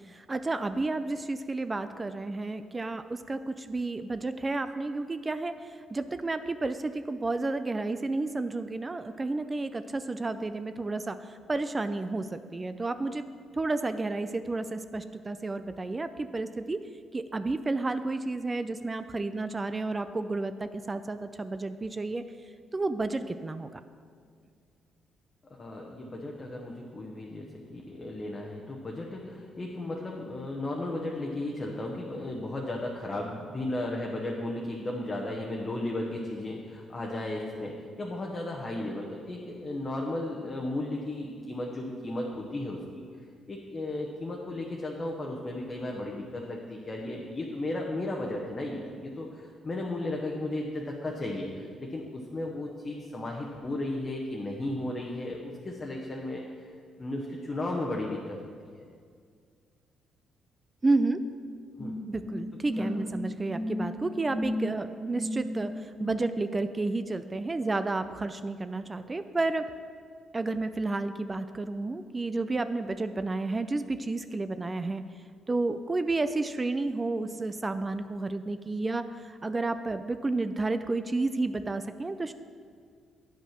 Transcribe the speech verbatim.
अच्छा, अभी आप जिस चीज़ के लिए बात कर रहे हैं, क्या उसका कुछ भी बजट है आपने? क्योंकि क्या है, जब तक मैं आपकी परिस्थिति को बहुत ज़्यादा गहराई से नहीं समझूँगी ना, कहीं न कहीं एक अच्छा सुझाव देने में थोड़ा-सा परेशानी हो सकती है। तो आप मुझे थोड़ा-सा गहराई से, थोड़ा-सा स्पष्टता से और बताइए आपकी परिस्थिति, कि अभी फ़िलहाल कोई चीज़ है जिसमें आप खरीदना चाह रहे हैं और आपको गुणवत्ता के साथ-साथ अच्छा बजट भी चाहिए, तो वो बजट कितना होगा? अ, ये बजट अगर मुझे कोई भी जैसे कि अ, लेना है तो बजट एक मतलब अ, नॉर्मल बजट लेके ही चलता हूँ कि ब बहुत ज़्यादा ख़राब भी ना रहे बजट बोले कि एकदम ज़्यादा ही हमें लो लेवल की चीज़ें आ जाए इसमें या बहुत ज़्यादा हाई लेवल का। एक अ, नॉर्मल अ, मूल्य की कीमत जो भी कीमत होती है उसकी, एक अ, कीमत को लेके चलता हूँ पर उसमें भी कई बार बड़ी दिक्कत लगती है कि यार ये ये तो मेरा मेरा बजट है ना ये तो, ये तो मैंने मूल्य रखा कि मुझे इतने तक का चाहिए। लेकिन उसमें वो चीज़ समाहित हो रही है कि नहीं हो रही है, उसके सिलेक्शन में उम, उसके चुनाव में बड़ी दिक्कत होती है। हुँ, हुँ। हुँ, बिल्कुल, तो ठीक क्या है, मैं समझ गई आपकी बात को, कि आप एक अ, निश्चित बजट लेकर के ही चलते हैं, ज़्यादा आप खर्च नहीं करना चाहते। पर अगर मैं फ़िलहाल की बात करूँ, कि जो भी आपने बजट बनाया है, जिस भी चीज़ के लिए बनाया है, तो कोई भी ऐसी श्रेणी हो उस सामान को खरीदने की, या अगर आप बिल्कुल निर्धारित कोई चीज़ ही बता सकें तो श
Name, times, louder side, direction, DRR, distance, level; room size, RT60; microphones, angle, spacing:
voice 1, 0.1-13.2 13.5-16.8 17.1-22.2 22.7-23.8 60.8-61.2 62.1-69.7 70.3-75.0 75.5-82.3, right 3 dB, 25° right, 11 dB, 0.3 m, -31 dB
voice 2, 25.6-43.0 43.5-56.4 57.0-58.4 58.8-58.9 61.8-62.0 62.8-62.9, left 1 dB, 30° left, -1 dB, 1.0 m, -35 dB
sound 1, 61.8-66.6, left 1 dB, 65° left, 1.9 m, -35 dB
8.9 x 5.5 x 5.8 m, 2.1 s
cardioid pair, 90°, 0 cm